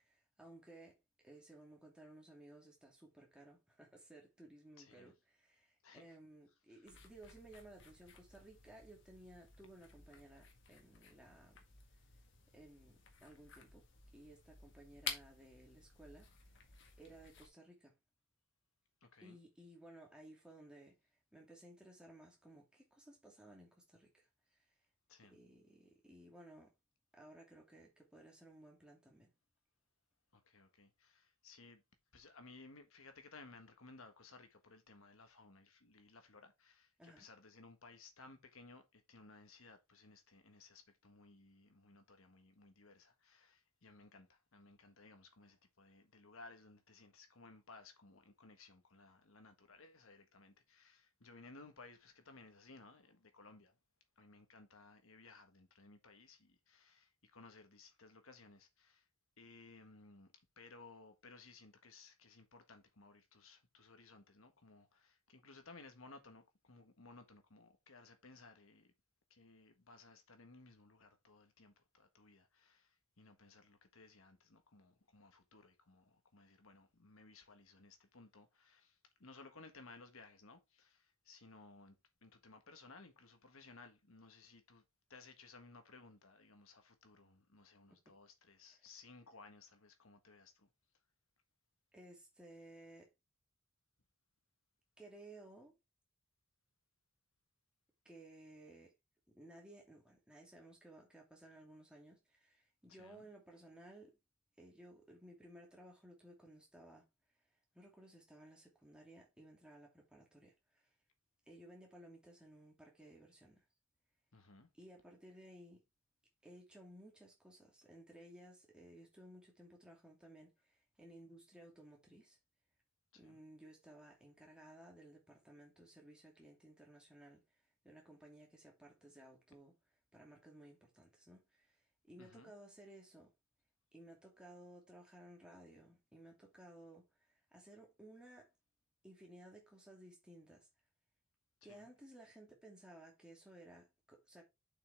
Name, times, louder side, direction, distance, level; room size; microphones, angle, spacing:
voice 1, 0.0-11.6 12.5-13.8 14.1-16.3 16.6-16.7 17.0-18.0 19.2-21.0 21.3-24.6 25.3-26.7 27.1-29.3 37.0-37.3 91.9-93.1 95.0-95.7 98.0-98.9 99.3-104.2 104.6-107.1 107.7-110.8 111.5-113.6 114.7-115.8 116.4-122.4 123.1-127.4 127.8-129.7 130.1-133.3 133.9-138.5 139.0-140.7 141.6-144.4, right 1 dB, 5° right, 2.5 m, -58 dB
voice 2, 4.8-5.1 5.8-6.0 6.7-6.9 19.0-19.4 25.1-25.4 30.3-31.8 32.1-53.8 54.2-59.1 59.4-68.9 69.3-82.0 82.2-84.8 85.1-90.7 102.9-103.2 114.3-114.7 123.1-123.4 132.2-132.5 141.6-141.9, left 3 dB, 75° left, 1.5 m, -60 dB
sound 1, 6.9-17.5, left 6 dB, 55° left, 1.7 m, -53 dB
7.3 x 5.8 x 3.5 m
head